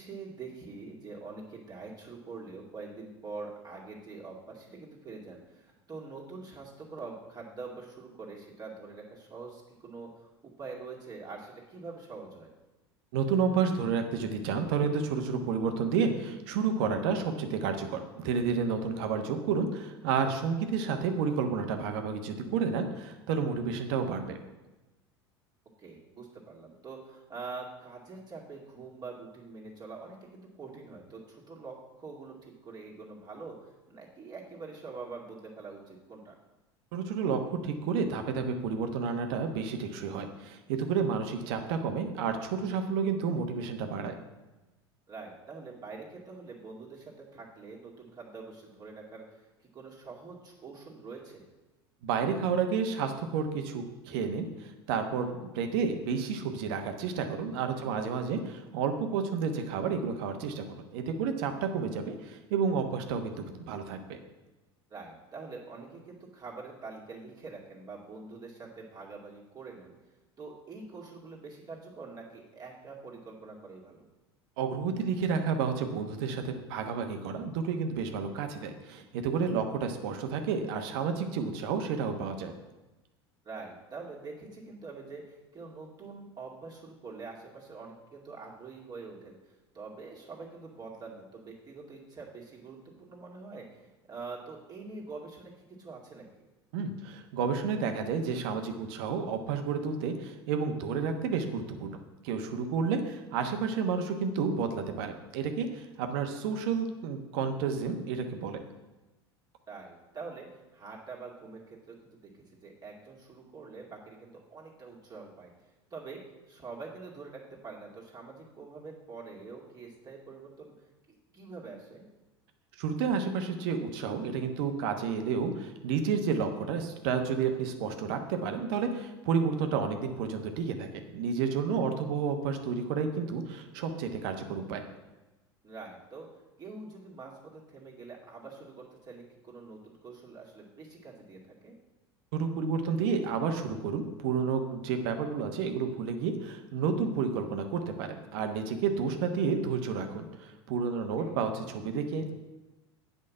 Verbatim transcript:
সে দেখি যে অনেকে ডায়েট শুরু করলেও কয়েকদিন পর আগের যে অভ্যাস সেটা কিন্তু ফিরে যান। তো নতুন স্বাস্থ্যকর অভ খাদ্যাভ্যাস শুরু করে সেটা ধরে রাখার সহজ কি কোনো উপায় রয়েছে? আর সেটা কিভাবে সহজ হয়? নতুন অভ্যাস ধরে রাখতে যদি চান তাহলে তো ছোট ছোট পরিবর্তন দিয়ে শুরু করাটা সবচেয়ে কার্যকর। ধীরে ধীরে নতুন খাবার যোগ করুন। আর সঙ্গীতের সাথে পরিকল্পনাটা ভাগাভাগি যদি করে নেন তাহলে মোটিভেশনটাও বাড়বে। ওকে, বুঝতে পারলাম। তো আ কাজের চাপে ঘুম বা রুটিন মেনে চলা অনেকটা কিন্তু কঠিন হয়। তো ছোট লক্ষ্যগুলো ঠিক করে এগোনো ভালো নাকি একেবারে সব আবার বদলে ফেলা উচিত কোনটা? ছোট ছোট লক্ষ্য ঠিক করে ধাপে ধাপে পরিবর্তন আনাটা বেশি টেকসই হয়। এতে করে মানসিক চাপটা কমে আর ছোট সাফল্য কিন্তু মোটিভেশনটা বাড়ায়। রাইট। তাহলে বাইরে খেতে হলে বন্ধুদের সাথে থাকলে নতুন খাদ্যাভ্যাস ধরে রাখার কি কোনো সহজ কৌশল রয়েছে? বাইরে খাওয়ার আগে স্বাস্থ্যকর কিছু খেয়ে নিন। তারপর প্লেটে বেশি সবজি রাখার চেষ্টা করুন। আর হচ্ছে মাঝে, মাঝে অল্প পছন্দের যে খাবার এগুলো খাওয়ার চেষ্টা করুন। এতে করে চাপটা কমে যাবে এবং অভ্যাসটাও কিন্তু ভালো থাকবে। রাইট। তাহলে অনেকে কিন্তু খাবারের তালিকা লিখে রাখেন বা বন্ধুদের সাথে ভাগাভাগি করে নেন। তো এই কৌশলগুলো বেশি কার্যকর নাকি একা পরিকল্পনা করাই ভালো? অগ্রগতি লিখে রাখা বা হচ্ছে বন্ধুদের সাথে ভাগাভাগি করা দুটোই কিন্তু বেশ ভালো কাজে দেয়। এতে করে লক্ষ্যটা স্পষ্ট থাকে আর সামাজিক যে উৎসাহ সেটাও পাওয়া যায়। রাইট। তাহলে দেখেছি কিন্তু আমি যে কেউ নতুন অভ্যাস শুরু করলে আশেপাশের অনেকে কিন্তু আগ্রহী হয়ে ওঠেন। তবে সবাই কিন্তু বদলান না। তো ব্যক্তিগত ইচ্ছা বেশি গুরুত্বপূর্ণ মনে হয়। আ তো এই নিয়ে গবেষণা কি কিছু আছে নাকি? হুম, গবেষণায় দেখা যায় যে সামাজিক উৎসাহ অভ্যাস গড়ে তুলতে এবং ধরে রাখতে বেশ গুরুত্বপূর্ণ। কেউ শুরু করলে আশেপাশের মানুষও কিন্তু বদলাতে পারে। এটাকে আপনার সোশ্যাল কন্টাজিম এটাকে বলে। রাইট। তাহলে হাঁটা বা ঘুমের ক্ষেত্রেও কিন্তু দেখেছি যে একজন শুরু করলে বাকিরা কিন্তু অনেকটা উৎসাহ পায়। তবে সবাই কিন্তু ধরে রাখতে পারে না। তো সামাজিক প্রভাবের পরেও কি স্থায়ী পরিবর্তন কি কিভাবে আসে? শুরুতে আশেপাশের যে উৎসাহ এটা কিন্তু কাজে এলেও নিজের যে লক্ষ্যটা সেটা যদি আপনি স্পষ্ট রাখতে পারেন তাহলে পরিবর্তনটা অনেকদিন পর্যন্ত টিকে থাকে। নিজের জন্য অর্থবহ অভ্যাস তৈরি করাই কিন্তু সবচেয়ে কার্যকর উপায়। রাইট। তো কেউ যদি মাঝপথে থেমে গেলে আবার শুরু করতে চাইলে কি কোনো নতুন কৌশল আসলে বেশি কাজে দিয়ে থাকে? ছোট পরিবর্তন দিয়ে আবার শুরু করুন। পুরনো যে ব্যাপারগুলো আছে এগুলো ভুলে গিয়ে নতুন পরিকল্পনা করতে পারেন। আর নিজেকে দোষ না দিয়ে ধৈর্য রাখুন। পুরনো ওকে। নোট বা হচ্ছে ছবি দেখে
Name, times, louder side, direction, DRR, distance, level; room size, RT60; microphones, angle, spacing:
voice 1, 0.0-12.5 25.8-36.4 45.1-51.4 57.7-58.0 64.9-70.0 70.4-74.1 83.4-96.3 109.7-115.5 115.9-116.2 116.5-122.1 131.8-132.0 135.6-136.3 136.6-141.8 151.0-151.3, right 4 dB, 30° right, -3 dB, 2.2 m, -45 dB
voice 2, 13.1-24.4 36.9-44.1 52.0-60.6 60.9-64.2 74.6-82.5 96.7-102.0 102.2-108.6 122.8-134.8 142.3-152.3, right 6 dB, 60° right, 6 dB, 1.2 m, -31 dB
8.6 x 5.2 x 7.4 m, 1.1 s
figure-of-eight pair, 75°, 14 cm